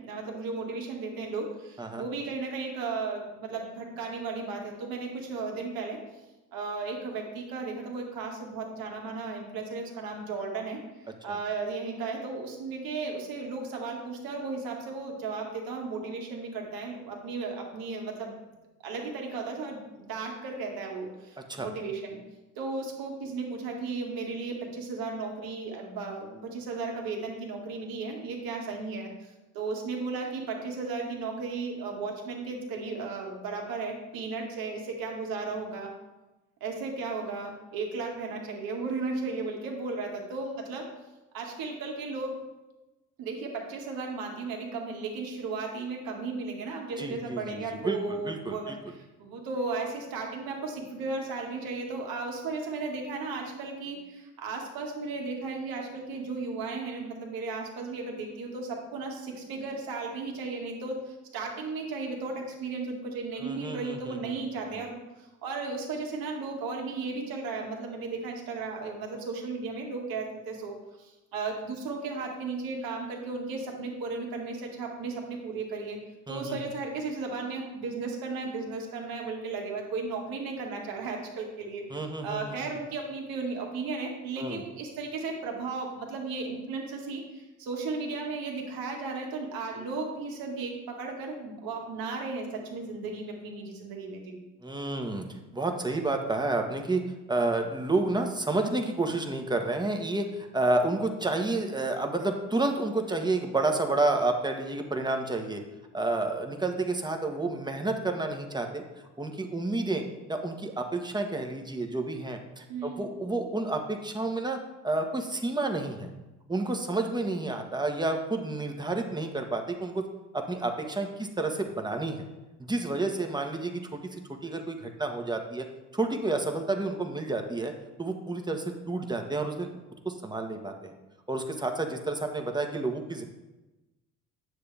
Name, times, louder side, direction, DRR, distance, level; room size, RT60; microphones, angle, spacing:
voice 1, 0.0-6.0 6.5-10.8 11.2-18.4 18.8-22.2 22.6-35.9 36.6-40.9 41.3-42.4 43.2-76.0 76.3-94.3 112.7-113.0, right 4 dB, 65° right, 0 dB, 2.0 m, -35 dB
voice 2, 47.0-48.8 63.4-64.4 76.3-76.6 81.9-82.6 84.4-84.6 94.6-95.2 95.5-97.0 97.3-105.6 105.9-108.8 109.2-110.0 110.3-114.6 114.8-116.1 116.5-120.0 120.3-122.2 122.6-124.0 124.3-125.7 125.9-127.7 128.0-129.7 130.0-130.9 131.3-133.2, right 2 dB, 10° right, 4 dB, 1.3 m, -30 dB
9.6 x 6.6 x 3.5 m, 1.1 s
hypercardioid pair, 65°, 38 cm